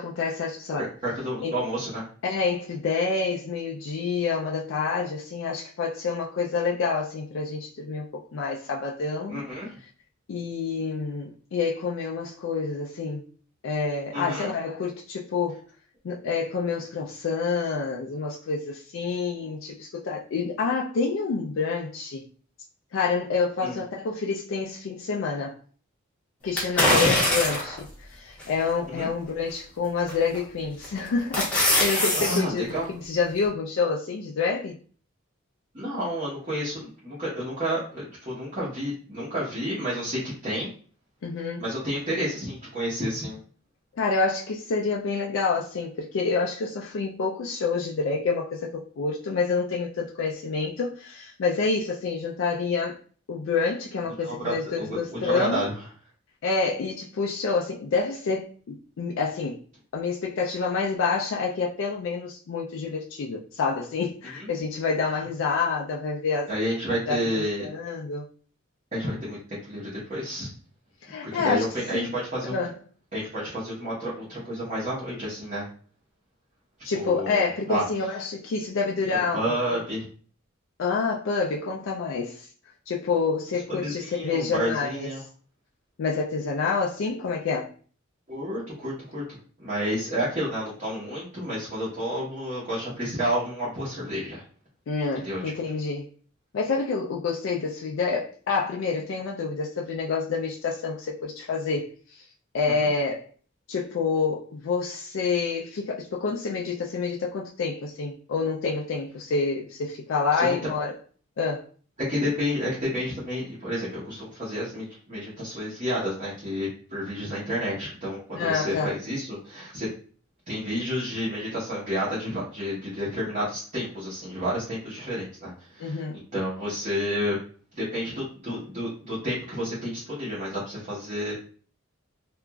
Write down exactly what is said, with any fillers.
acontece, acho que, sei lá, Perto do, do en- almoço, né? é, entre dez, meio-dia, uma da tarde, assim, acho que pode ser uma coisa legal, assim, pra gente dormir um pouco mais sabadão Uhum, e, e aí comer umas coisas, assim. É, ah, sei lá, uhum. eu curto, tipo, n- é, comer uns croissants, umas coisas assim, tipo, escutar. e- ah, tem um brunch, cara, eu posso Hum, até conferir se tem esse fim de semana, que chama Drag Brunch. É um, é um uhum. brunch com umas drag queens. Eu não sei se você Ah, curte drag legal. queens. Você já viu algum show assim de drag? Não, eu não conheço, nunca, eu nunca, eu, tipo, nunca vi, nunca vi, mas eu sei que tem, mas Uhum. eu tenho interesse, assim, de conhecer, assim. Cara, eu acho que isso seria bem legal, assim, porque eu acho que eu só fui em poucos shows de drag, é uma coisa que eu curto, mas eu não tenho tanto conhecimento. Mas é isso, assim, juntaria o brunch, que é uma Unir o coisa que nós agra- dois o útil ao gostamos, agradável. é, e tipo, o show, assim, deve ser, assim, a minha expectativa mais baixa é que é pelo menos muito divertido, sabe, assim, que Uhum. a gente vai dar uma risada, vai ver as Aí a gente vai drag ter, dançando. a gente vai ter muito tempo livre depois, É, porque daí acho eu que pe- a gente sim. pode fazer, o- Ah, a gente pode fazer uma outra, outra coisa mais à noite, assim, né? tipo, é, Tipo, porque lá, assim, eu acho que isso deve ir num durar. pub, Ah, pub, conta mais. Tipo, uns você curte pubzinhos, um cerveja barzinho. mais, mais artesanal, assim? Como é que é? Curto, curto, curto. Mas é aquilo, né? Eu não tomo muito, mas quando eu tomo, eu gosto de apreciar uma boa cerveja. Hum, Entendeu? Tipo, entendi. Mas sabe que eu, eu gostei da sua ideia? Ah, primeiro, eu tenho uma dúvida sobre o negócio da meditação que você curte fazer. uhum. É, tipo, você fica, tipo, quando você medita, você medita quanto tempo, assim? Ou não tem o tempo? Você, você fica Você lá não e tem. uma hora. Ah, É que depende, é que depende também, e, por exemplo, eu costumo fazer as med- meditações guiadas, né? Que por vídeos na internet. Então, quando ah, você faz tá. isso, você tem vídeos de meditação guiada de, va- de, de determinados tempos, assim, de vários tempos diferentes, né? Uhum. Então, você. Depende do, do, do, do tempo que você tem disponível, mas dá pra você fazer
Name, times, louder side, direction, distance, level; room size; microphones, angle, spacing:
voice 1, 0.0-0.9 1.4-1.5 2.2-9.4 10.3-13.2 13.6-15.6 16.0-22.2 22.9-25.6 26.4-32.6 32.9-34.8 41.2-41.6 44.0-53.0 53.3-55.7 56.4-59.6 59.9-66.5 66.9-68.2 71.0-71.6 71.9-72.1 72.5-72.8 76.8-79.8 80.8-82.5 82.9-85.1 86.0-87.7 94.9-96.1 96.5-102.2 102.5-103.3 103.7-111.0 111.4-111.7 118.3-118.9 125.8-126.2, left 4 dB, 65° left, 0.3 m, -28 dB
voice 2, 0.8-2.0 9.3-9.8 14.1-14.5 23.6-23.8 26.9-27.1 28.9-29.1 32.1-32.9 35.7-40.7 41.6-43.4 54.2-55.7 64.4-64.5 65.2-65.3 66.5-67.7 68.9-70.5 71.2-72.6 73.1-75.7 76.9-77.8 79.1-80.0 83.7-85.2 88.3-94.4 95.1-95.4 102.7-102.9 110.4-110.7 112.0-119.9 120.5-126.0 126.3-127.4 127.7-131.4, equal, 30° right, 0.9 m, -30 dB
sound 1, 26.6-27.8 28.4-28.5 30.1-30.4 30.8-32.4 32.8-32.9, left 1 dB, 5° left, 0.5 m, -23 dB
2.8 x 2.4 x 2.3 m
head